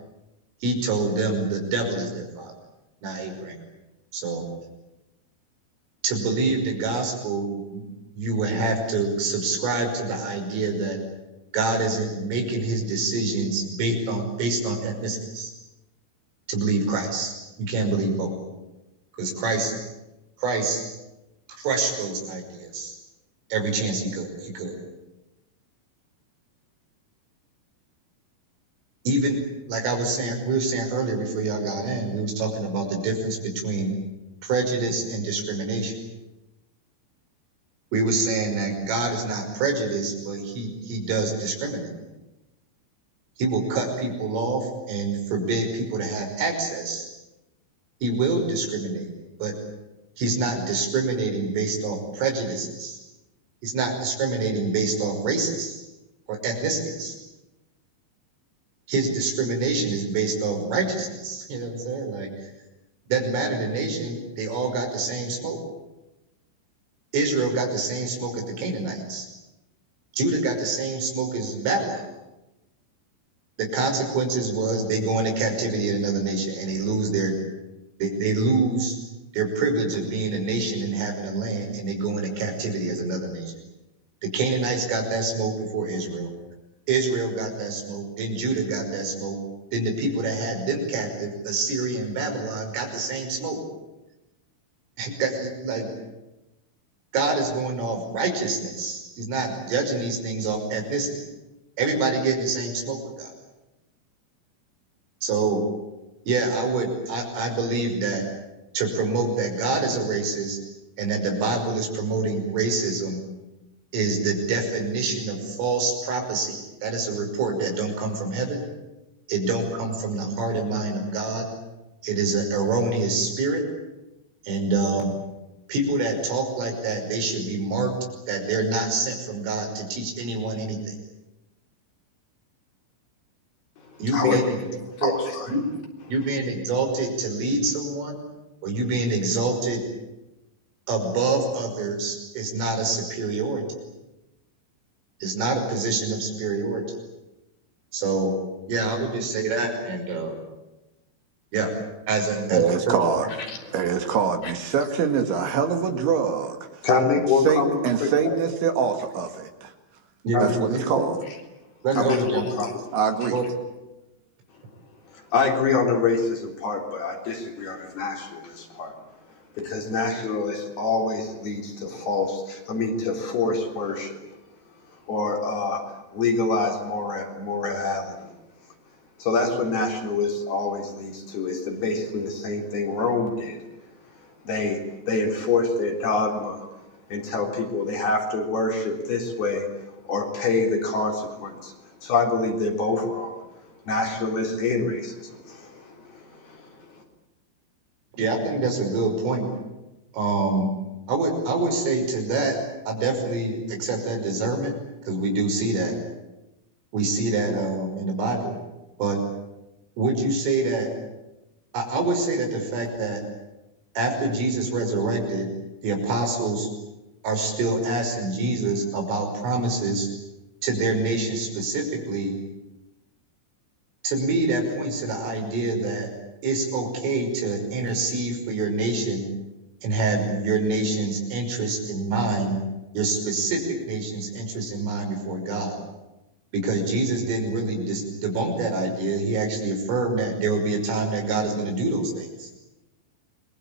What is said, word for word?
he told them the devil is their father, not Abraham. So to believe the gospel, you would have to subscribe to the idea that God isn't making his decisions based on based on ethnicities. To believe Christ, you can't believe both, because Christ Christ crushed those ideas every chance he could. He could. Even like I was saying, we were saying earlier before y'all got in, we was talking about the difference between prejudice and discrimination. We were saying that God is not prejudiced, but he, he does discriminate. He will cut people off and forbid people to have access. He will discriminate, but he's not discriminating based off prejudices. He's not discriminating based off races or ethnicities. His discrimination is based off righteousness. You know what I'm saying? Like, doesn't matter the nation, they all got the same smoke. Israel got the same smoke as the Canaanites. Judah got the same smoke as Babylon. The consequences was they go into captivity in another nation and they lose their they, they lose their privilege of being a nation and having a land, and they go into captivity as another nation. The Canaanites got that smoke before Israel. Israel got that smoke, then Judah got that smoke, then the people that had them captive, Assyria and Babylon, got the same smoke. Like, God is going off righteousness. He's not judging these things off ethnicity. Everybody getting the same smoke with God. So, yeah, I would, I, I believe that to promote that God is a racist and that the Bible is promoting racism is the definition of false prophecy. That is a report that don't come from heaven. It don't come from the heart and mind of God. It is an erroneous spirit. And um, people that talk like that, they should be marked that they're not sent from God to teach anyone anything. You being, you being exalted to lead someone, or you being exalted above others is not a superiority. It's not a position of superiority. So yeah, I would just say that, and uh, yeah, as a as it's called, it's called deception is a hell of a drug. Satan, and Satan is the author of it. Yeah, that's what it's called. I, I agree. I agree on the racism part, but I disagree on the nationalist part. Because nationalist always leads to false, I mean, to forced worship or uh, legalized moral, morality. So that's what nationalists always leads to. It's the, basically the same thing Rome did. They, they enforce their dogma and tell people they have to worship this way or pay the consequence. So I believe they're both wrong, nationalists and racism. Yeah, I think that's a good point. Um, I would I would say to that, I definitely accept that discernment, because we do see that. We see that um, in the Bible. But would you say that, I, I would say that the fact that after Jesus resurrected, the apostles are still asking Jesus about promises to their nation specifically, to me that points to the idea that it's okay to intercede for your nation and have your nation's interest in mind, your specific nation's interest in mind before God. Because Jesus didn't really just debunk that idea. He actually affirmed that there will be a time that God is going to do those things.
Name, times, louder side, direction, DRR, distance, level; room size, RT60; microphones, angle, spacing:
voice 1, 0.6-2.5 3.0-3.6 4.1-4.4 6.0-7.9 8.2-11.0 11.5-15.5 16.5-18.4 19.2-19.7 20.4-20.8 21.5-22.9 23.5-24.8 29.1-33.9 34.4-36.0 37.9-41.9 43.4-47.1 48.0-49.1 49.4-49.5 50.2-53.0 53.6-55.8 56.3-57.2 58.9-62.5 63.1-65.6 67.1-69.3 70.1-72.0 73.6-77.4 78.0-79.0 79.3-83.5 84.2-86.3 86.9-89.4 89.7-93.6 95.0-95.9 97.1-101.2 101.8-103.3 105.2-105.6 106.3-108.2 108.7-110.6 111.0-113.2 113.9-118.6 119.3-121.5 122.0-123.6 124.4-125.2 125.7-127.9 128.3-131.0 134.0-134.7 135.0-135.1 135.5-135.6 136.1-138.2 138.6-139.8 140.9-143.8 145.2-147.0 147.9-148.3 148.7-150.4 151.5-151.7 152.1-153.0 160.2-161.0 161.8-162.5 163.3-163.5 198.2-199.5 200.1-200.7 201.1-202.6 202.9-204.8 205.1-205.9 206.9-208.5 209.0-209.2 210.0-210.9 211.7-213.2 214.0-215.5 215.8-216.7 217.2-220.1 220.6-222.4 224.0-226.1 226.4-229.3 229.8-232.6 232.9-235.8 236.5-242.5, right 3 dB, 85° right, 3 dB, 8.3 m, -26 dB
voice 2, 133.9-134.4 135.0-135.5 153.7-153.8 156.8-157.7 158.0-158.1 160.3-160.5 162.0-162.8 165.1-168.9 169.5-174.2 175.1-175.8 176.1-178.3 179.2-183.6 184.5-186.7 187.1-189.7 190.1-191.7 192.0-193.3 193.9-197.0, left 4 dB, 55° left, 2 dB, 5.5 m, -26 dB
voice 3, 152.3-153.3 153.7-156.8 157.4-159.7 160.4-161.1 161.9-162.2 162.9-163.4, right 6 dB, 70° right, 6 dB, 4.3 m, -24 dB
28.5 x 23.0 x 8.8 m, 0.98 s
omnidirectional pair, 5.6 m